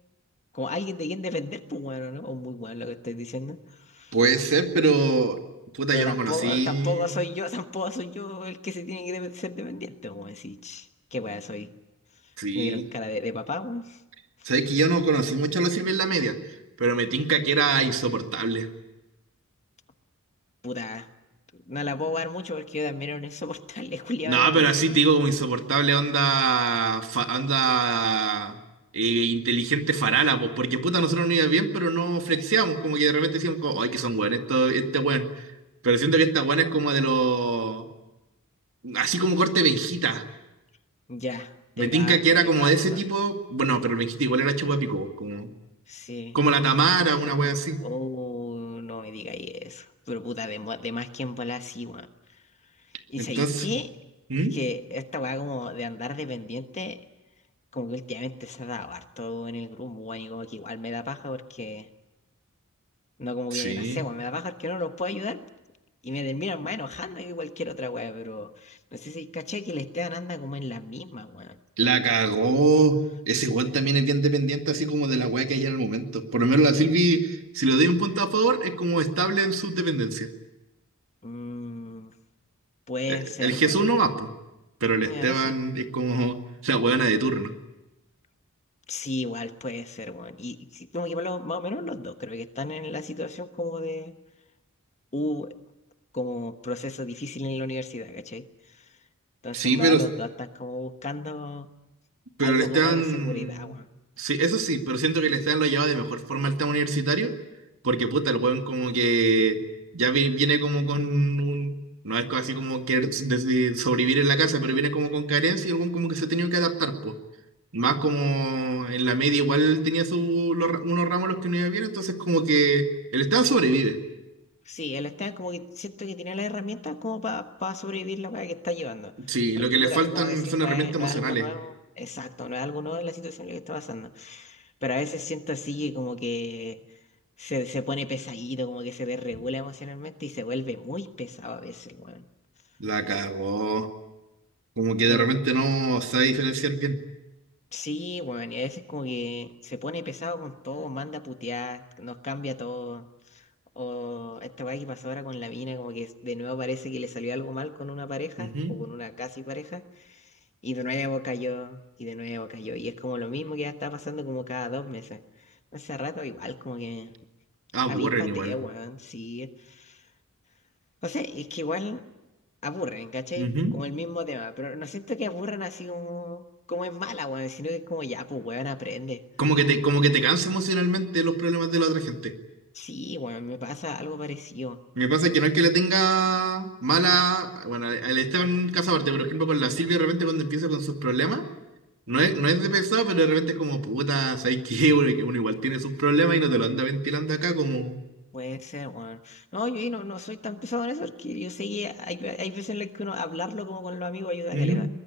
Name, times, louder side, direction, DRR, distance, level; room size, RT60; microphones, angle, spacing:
voice 1, 0.5-4.2 5.9-11.7 12.5-14.0 14.4-14.5 20.6-21.1 21.5-24.9 33.6-33.8 41.1-43.0 45.9-46.4 47.8-52.1 53.1-53.9 54.4-57.0 57.7-61.9 63.2-65.4 66.0-71.6 81.2-82.1 82.9-83.9 85.0-85.6 88.9-94.1 95.1-95.6 96.1-98.9 99.4-101.7 102.4-103.9 104.2-104.3 124.6-136.8 137.4-142.2 145.0-145.3 147.7-153.5 153.8-160.3 160.6-167.1 167.9-170.0 171.0-172.0 172.6-179.2 182.7-184.8 198.3-204.9, left 2 dB, 30° left, 8 dB, 1.2 m, -33 dB
voice 2, 4.1-5.4 5.7-7.1 12.4-12.9 14.5-16.4 16.8-18.7 24.3-28.6 28.9-35.5 35.8-37.9 38.8-40.2 41.8-45.5 46.3-47.8 53.2-53.7 54.3-54.6 63.5-64.0 71.8-73.0 73.3-80.3 83.1-84.3 84.8-86.4 86.6-87.5 99.5-100.0 102.4-103.7 104.2-107.3 107.8-109.6 109.9-111.8 112.0-117.1 117.7-124.0 129.3-131.5 142.8-143.9 144.8-147.0 158.4-158.7 167.7-168.6 173.4-173.7 179.4-182.3 185.0-191.4 192.1-198.0 204.5-204.9, right 3 dB, 65° right, 6 dB, 2.1 m, -23 dB
23.0 x 21.0 x 9.6 m, 1.0 s
head